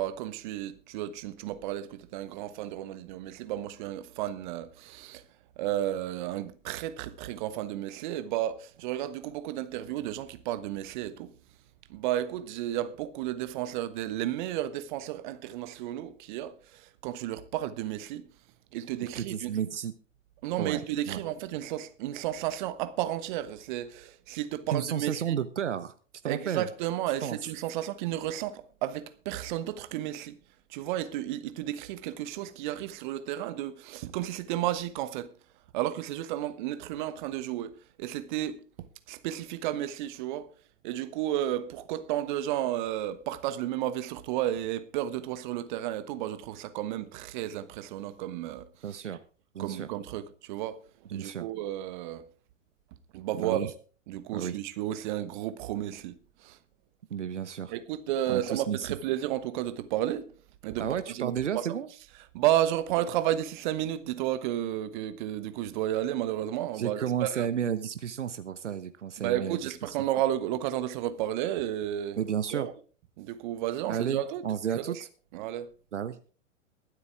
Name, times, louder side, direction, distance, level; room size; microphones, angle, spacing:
voice 1, 0.0-5.2 5.6-11.3 11.9-18.2 18.7-19.5 20.4-25.4 26.3-30.4 30.7-35.3 35.7-37.7 38.0-38.6 39.1-40.5 40.8-48.7 49.6-50.8 51.1-52.2 53.1-53.7 54.1-56.2 56.4-56.6 57.7-60.3 60.6-61.7 62.3-67.5 69.2-72.2 72.5-72.7 73.2-74.4 74.8-74.9 75.3-75.7, right 12 dB, 40° right, 1.3 m, -32 dB
voice 2, 19.0-19.9 20.6-21.2 24.7-25.9 26.2-26.7 27.2-27.4 48.8-49.2 49.5-49.9 51.1-51.5 53.4-53.7 54.3-54.6 57.1-57.7 58.3-59.0 60.8-61.9 66.7-70.0 72.2-72.7 73.9-75.1 75.9-76.3, right 8 dB, 65° right, 1.1 m, -32 dB
22.5 x 8.3 x 3.5 m
figure-of-eight pair, 110°, 38 cm